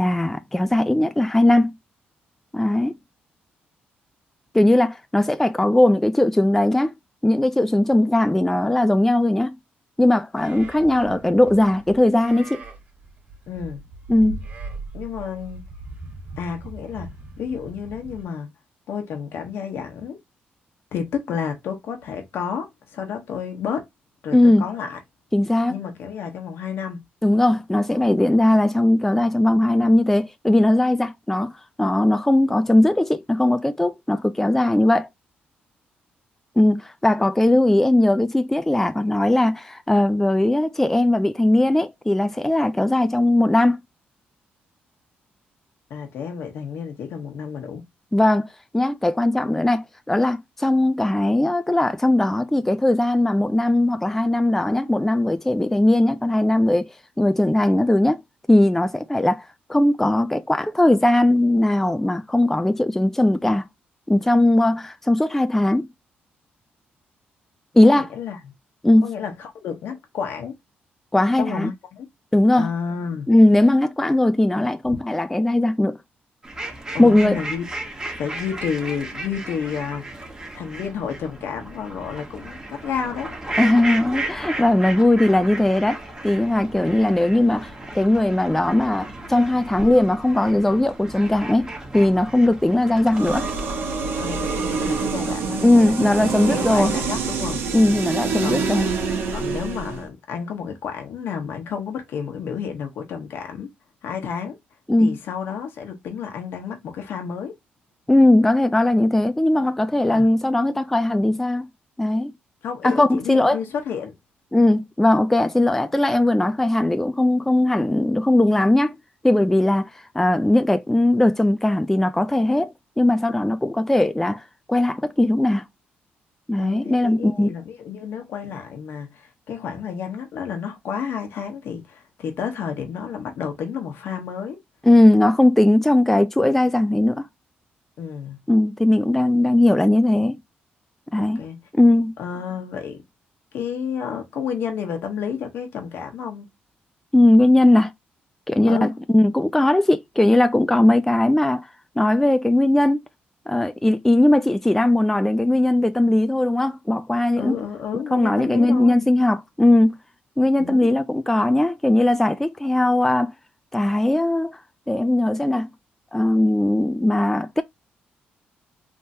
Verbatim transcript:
là kéo dài ít nhất là hai năm. Đấy. Kiểu như là nó sẽ phải có gồm những cái triệu chứng đấy nhá. Những cái triệu chứng trầm cảm thì nó là giống nhau rồi nhá. Nhưng mà khác nhau là ở cái độ dài, cái thời gian đấy chị. Ừ. Ừ. Nhưng mà à có nghĩa là ví dụ như nếu như mà tôi trầm cảm dai dẳng thì tức là tôi có thể có, sau đó tôi bớt rồi ừ. tôi có lại. Chính xác. Nhưng mà kéo dài trong vòng hai năm. Đúng rồi, nó sẽ phải diễn ra là trong kéo dài trong vòng hai năm như thế. Bởi vì nó dai dẳng, nó nó nó không có chấm dứt đấy chị, nó không có kết thúc, nó cứ kéo dài như vậy. Ừ. Và có cái lưu ý em nhớ cái chi tiết là còn nói là uh, với trẻ em và vị thành niên ấy thì là sẽ là kéo dài trong một năm. À, trẻ em vị thành niên là chỉ cần một năm mà đủ. Vâng, nhá, cái quan trọng nữa này, đó là trong cái, tức là trong đó thì cái thời gian mà một năm hoặc là hai năm đó nhá, một năm với trẻ vị thành niên nhá, còn hai năm với người trưởng thành các thứ nhá, thì nó sẽ phải là không có cái quãng thời gian nào mà không có cái triệu chứng trầm cảm trong trong suốt hai tháng. Ý là, nghĩa là ừ. có nghĩa là không được ngắt quãng quá hai tháng. tháng. Đúng rồi. À. Ừ, nếu mà ngắt quãng rồi thì nó lại không phải là cái dai dẳng nữa. Một người phải duy trì duy trì uh, thành viên hội trầm cảm con lộ là cũng gắt gao đấy. Và nó vui thì là như thế đấy. Thì nhưng mà kiểu như là nếu như mà cái người mà đó mà trong hai tháng liền mà không có cái dấu hiệu của trầm cảm ấy thì nó không được tính là dai dẳng nữa. Ừ, nó là chấm dứt rồi. Ừ, thì nó đã chấm dứt rồi. Nếu mà anh có một cái quãng nào mà anh không có bất kỳ một cái biểu hiện nào của trầm cảm hai tháng ừ. thì sau đó sẽ được tính là anh đang mắc một cái pha mới. Ừ, có thể coi là như thế. Thế nhưng mà hoặc có thể là sau đó người ta khỏi hẳn thì sao? Đấy. Không, à không, xin lỗi. Xuất hiện. Ừ, vâng, ok, xin lỗi. Tức là em vừa nói khỏi hẳn thì cũng không không hẳn không đúng lắm nhá. Thì bởi vì là uh, những cái đợt trầm cảm thì nó có thể hết, nhưng mà sau đó nó cũng có thể là quay lại bất kỳ lúc nào. Đấy, nên là, thì là ví dụ như nếu quay lại mà cái khoảng thời gian ngắt đó là nó quá hai tháng thì thì tới thời điểm đó là bắt đầu tính là một pha mới. Ừ, nó không tính trong cái chuỗi dai dẳng đấy nữa. Ừ. Ừ, thì mình cũng đang đang hiểu là như thế. Đấy. Okay. Ừ. À, vậy cái uh, có nguyên nhân gì về tâm lý cho cái trầm cảm không? Ừ, nguyên nhân là kiểu như ừ. là ừ, cũng có đấy chị, kiểu như là cũng có mấy cái mà nói về cái nguyên nhân. Uh, ý, ý nhưng mà chị chỉ đang muốn nói đến cái nguyên nhân về tâm lý thôi đúng không? Bỏ qua những ừ, ừ, ừ. không nói những cái nguyên nhân sinh học. Ừ. Nguyên nhân tâm lý là cũng có nhá, kiểu như là giải thích theo uh, cái uh, để em nhớ xem nào um, mà tiếp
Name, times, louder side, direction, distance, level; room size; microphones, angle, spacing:
voice 1, 0.0-1.7 2.5-3.0 4.5-6.9 7.2-9.6 10.0-12.6 14.1-14.4 24.3-24.6 25.3-25.8 27.2-31.5 31.8-35.1 36.6-43.8 48.1-48.5 48.7-56.9 57.2-58.2 58.5-63.6 64.1-65.9 67.7-68.1 68.8-69.1 71.1-71.7 72.3-72.7 73.3-76.0 77.0-77.4 83.6-93.5 95.6-97.0 97.7-98.9 104.9-105.2 108.1-111.7 112.0-112.3 112.8-113.6 114.5-119.0 119.2-125.6 126.5-127.5 134.8-137.3 138.5-140.4 141.1-141.4 141.7-142.1 147.1-147.9 148.5-151.7 152.0-153.0 153.5-157.6 158.1-160.0 160.4-163.3 163.7-164.6 164.9-165.7 166.1-167.6, left 1 dB, 10° left, 0.4 m, -19 dB
Livestock farm animals working animals, 10.4-18.2, right 3 dB, 50° right, 1.7 m, -39 dB
voice 2, 13.5-13.8 14.9-15.6 16.4-17.1 17.4-18.5 18.9-20.2 20.9-23.8 24.2-25.0 25.7-27.0 45.9-47.8 67.8-68.4 69.0-70.6 71.4-72.1 72.6-73.3 76.9-77.7 78.1-80.0 80.5-83.3 94.2-98.0 98.4-98.6 99.3-103.7 104.0-104.6 105.0-107.5 110.1-110.3 112.6-114.1 126.6-134.6 138.0-138.4 141.2-141.6 142.2-143.0 143.5-146.5 148.7-148.9 157.4-159.1 160.6-160.9, left 7 dB, 75° left, 1.2 m, -31 dB
sound 1, 76.4-95.3, right 2 dB, 15° right, 1.4 m, -35 dB
sound 2, 93.1-100.1, right 5 dB, 75° right, 1.2 m, -26 dB
3.5 x 3.0 x 2.7 m
cardioid pair, 85°, 4 cm